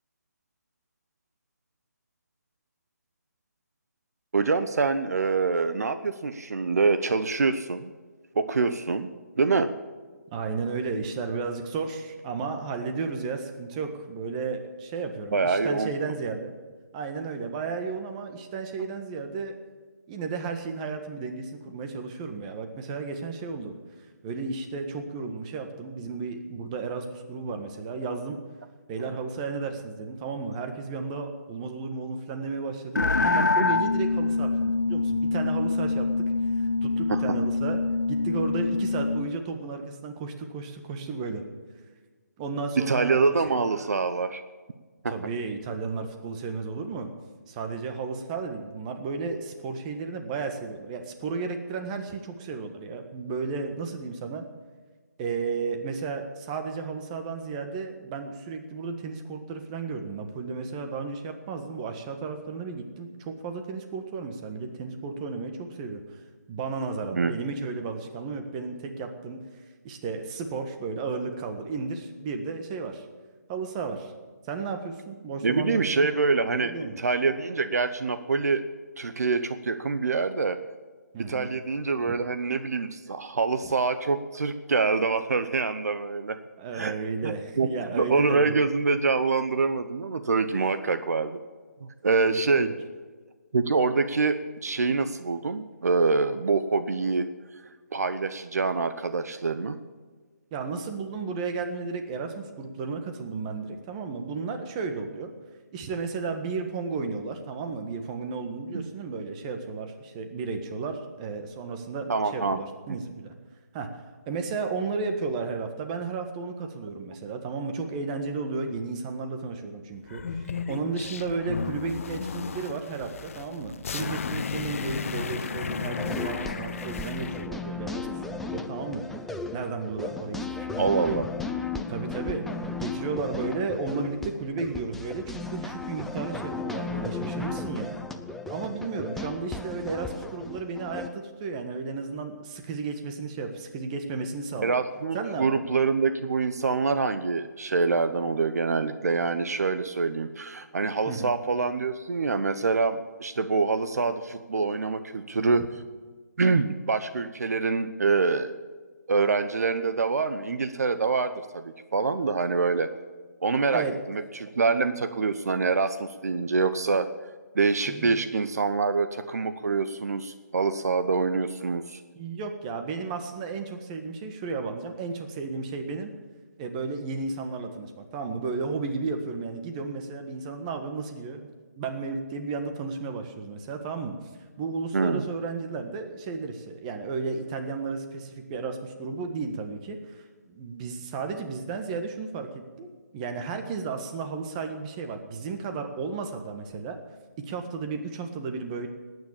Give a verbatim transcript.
Hocam sen eee, ne yapıyorsun şimdi? Çalışıyorsun, okuyorsun, değil mi? Aynen öyle. İşler birazcık zor ama hallediyoruz ya. Sıkıntı yok. Böyle şey yapıyorum. Bayağı İşten şeyden yoğunsun. ziyade. Aynen öyle. Bayağı yoğun ama işten şeyden ziyade yine de her şeyin hayatın bir dengesini kurmaya çalışıyorum ya. Bak mesela geçen şey oldu. Böyle işte çok yoruldum şey yaptım. Bizim bir burada Erasmus grubu var mesela. Yazdım. Beyler halı sahaya ne dersiniz dedim. Tamam mı? Herkes bir anda olmaz olur mu oğlum falan demeye başladı. Hemen o gece direkt halı saha planladık. Biliyor musun? Bir tane halı saha şey yaptık. Tuttuk bir tane halı saha. Gittik orada iki saat boyunca topun arkasından koştur koştur koştur böyle. Ondan sonra İtalya'da da mı halı saha var? tabii İtalyanlar futbolu sevmez olur mu? Sadece halı saha da değil. Bunlar böyle spor şeylerini bayağı seviyorlar. Yani sporu gerektiren her şeyi çok seviyorlar ya. Böyle nasıl diyeyim sana? Ee, mesela sadece halı sahadan ziyade ben sürekli burada tenis kortları falan gördüm. Napoli'de mesela daha önce şey yapmazdım. Bu aşağı taraflarına bir gittim. Çok fazla tenis kortu var mesela. Millet tenis kortu oynamayı çok seviyor. Bana nazaran. Hı. Benim hiç öyle bir alışkanlığım yok. Benim tek yaptığım işte spor böyle ağırlık kaldır indir. Bir de şey var. Halı saha var. Sen ne yapıyorsun? Boş Ne bileyim zamanlarında şey böyle hani takılıyor musun? İtalya deyince gerçi Napoli Türkiye'ye çok yakın bir yer de Hı hı. İtalya deyince böyle hani ne bileyim halı saha çok Türk geldi bana bir anda böyle. Öyle. Ya öyle Onu böyle de. gözümde canlandıramadım ama tabii ki muhakkak vardı. Ee, Tabii ki şey tabii ki. Peki oradaki şeyi nasıl buldun? Ee, bu hobiyi paylaşacağın arkadaşlarını. Ya nasıl buldum buraya gelmeye direkt Erasmus gruplarına katıldım ben direkt tamam mı? Bunlar şöyle oluyor. İşte mesela beer pong oynuyorlar tamam mı? Beer pong'un ne olduğunu biliyorsun değil mi? Böyle şey atıyorlar işte bira içiyorlar. E, sonrasında Tamam şey yapıyorlar. tamam. Neyse bile. Ha. E mesela onları yapıyorlar her hafta. Ben her hafta onu katılıyorum mesela tamam mı? Çok eğlenceli oluyor. Yeni insanlarla tanışıyorum çünkü. Onun dışında böyle kulübe gitme etkinlikleri var her hafta tamam mı? Kulüp etkinliklerine gidiyoruz. Böyle işte genelde falan eğlen geçiyor. Böyle tamam mı? Nereden buluyorlar parayı? Allah Allah. Tabii tabii. Getiriyorlar böyle. Onunla birlikte kulübe gidiyoruz böyle. Çok da düşük bir miktara söylüyorlar. Yani şaşırmışsın yani. Ama bilmiyorum. Şu anda işte öyle Erasmus grupları beni ayakta tutuyor yani. Öyle en azından sıkıcı geçmesini şey yap, sıkıcı geçmemesini sağlıyor. Sen Erasmus ne yapıyorsun? gruplarındaki bu insanlar hangi şeylerden oluyor genellikle? Yani şöyle söyleyeyim. Hani Hı halı hı. saha falan diyorsun ya mesela işte bu halı sahada futbol oynama kültürü başka ülkelerin e, öğrencilerinde de var mı? İngiltere'de vardır tabii ki falan da hani böyle. Onu merak ettim. Evet. Hep Türklerle mi takılıyorsun hani Erasmus deyince yoksa değişik değişik insanlar böyle takım mı kuruyorsunuz? Halı sahada oynuyorsunuz. Yok ya benim aslında en çok sevdiğim şey şuraya bağlayacağım. En çok sevdiğim şey benim e, böyle yeni insanlarla tanışmak tamam mı? Böyle hobi gibi yapıyorum yani. Gidiyorum mesela bir insana ne yapıyor nasıl gidiyor? Ben Mevlüt diye bir anda tanışmaya başlıyoruz mesela tamam mı? Bu Hı. uluslararası öğrenciler de şeyler işte yani öyle İtalyanlara spesifik bir Erasmus grubu değil tabii ki. Biz sadece bizden ziyade şunu fark ettim. Yani herkes de aslında halı saha gibi bir şey var. Bizim kadar olmasa da mesela iki haftada bir, üç haftada bir böyle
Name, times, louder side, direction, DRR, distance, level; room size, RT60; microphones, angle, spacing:
voice 1, 4.3-7.9 8.3-9.1 9.4-9.7 15.3-15.9 37.1-37.2 42.8-44.4 45.0-45.1 67.1-67.3 75.4-78.6 79.0-80.6 81.3-86.4 86.8-86.9 87.2-87.7 87.9-91.4 91.8-92.7 93.5-97.3 97.9-99.8 108.7-108.9 112.1-112.6 130.8-131.2 144.6-155.6 156.4-158.6 159.1-162.9 163.4-167.1 167.5-172.0 184.9-185.2, right 4 dB, 65° right, 10 dB, 0.9 m, -25 dB
voice 2, 10.3-16.5 16.9-19.5 20.1-23.7 24.2-28.4 28.9-36.3 36.8-37.8 38.1-41.4 42.4-43.7 45.1-47.1 47.5-54.5 55.2-66.2 66.5-69.4 69.8-73.0 73.5-74.1 74.5-76.1 76.5-77.0 81.1-81.5 82.1-82.2 86.6-88.6 92.2-92.7 100.5-105.3 105.7-113.3 113.7-129.1 129.5-130.4 130.7-131.2 131.9-132.5 132.8-138.0 138.5-144.8 145.1-145.7 151.1-151.3 163.7-164.0 167.8-168.2 172.1-176.1 176.6-181.5 181.8-184.1 184.6-197.0 197.4-198.9, right 4 dB, 25° right, 6 dB, 1.6 m, -33 dB
sound 1, 33.0-39.3, left 3 dB, 90° left, 0.5 m, -25 dB
sound 2, 120.1-127.5, left 5 dB, 50° left, 0.8 m, -34 dB
sound 3, 126.0-141.1, left 4 dB, ahead, 0.6 m, -35 dB
18.0 x 9.5 x 7.4 m, 1.4 s
figure-of-eight pair, 150°, 9 cm